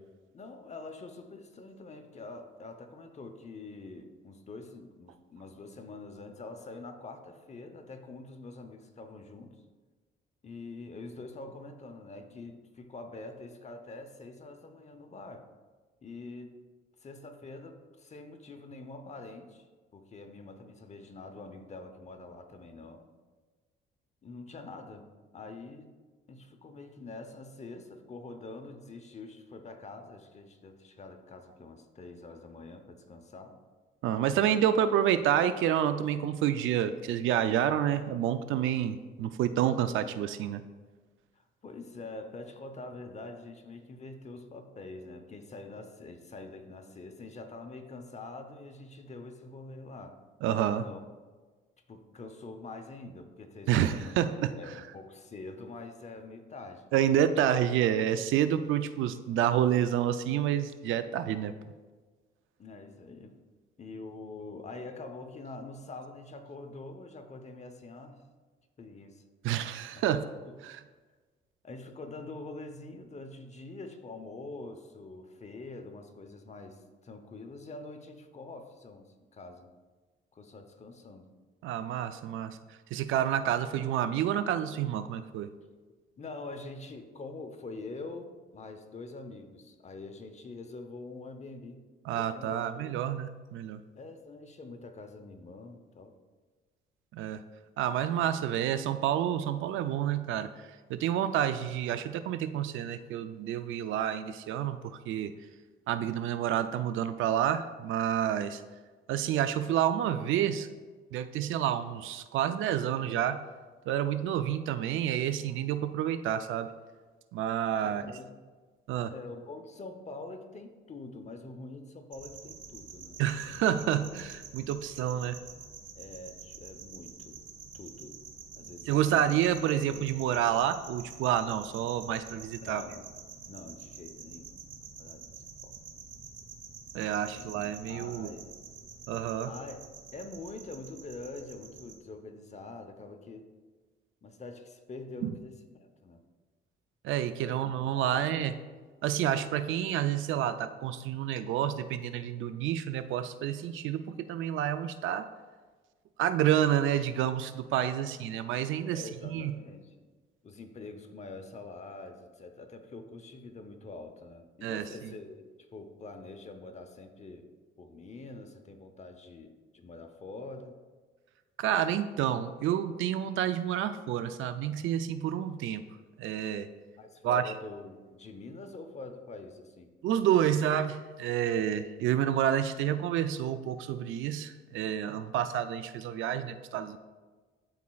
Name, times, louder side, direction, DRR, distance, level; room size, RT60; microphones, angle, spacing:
voice 1, 0.3-9.6 10.4-15.5 16.0-16.6 17.0-19.7 19.9-23.1 24.2-25.1 25.3-25.9 26.3-33.5 41.6-50.2 50.8-51.0 51.9-54.2 54.6-56.8 62.6-63.4 63.8-68.2 68.8-69.2 69.9-70.0 70.5-70.6 71.6-79.7 80.3-81.3 86.2-91.9 92.1-93.0 93.9-96.1 117.8-118.4 119.1-123.7 125.9-127.4 127.7-128.2 128.6-129.3 132.6-133.1 133.5-134.5 135.0-135.3 135.6-135.8 137.3-137.5 137.8-138.5 139.5-143.5 144.2-146.2 147.4-147.7 147.9-148.3 158.9-160.1 160.4-167.5 167.8-170.8 177.0-179.9, left 3 dB, 35° left, 6 dB, 0.8 m, -45 dB
voice 2, 34.0-40.6 50.4-50.8 53.7-54.5 56.9-61.5 69.4-70.2 70.6-70.8 81.6-82.6 82.9-85.5 92.1-93.8 97.1-97.4 97.8-100.5 100.9-105.3 105.9-108.6 109.1-110.7 111.1-113.4 113.9-116.7 117.3-118.0 118.9-119.1 123.2-125.4 128.9-132.8 136.9-138.3 139.1-139.5 145.2-145.3 147.0-148.5 149.0-155.3 156.2-159.5 164.6-164.8 171.6-175.8 176.2-176.7 177.2-177.4 180.0-187.0, right 10 dB, 80° right, 11 dB, 0.4 m, -29 dB
sound 1, 122.1-142.0, right 6 dB, 65° right, 1.0 m, -48 dB
12.5 x 4.1 x 2.3 m, 1.4 s
cardioid pair, 90°, 20 cm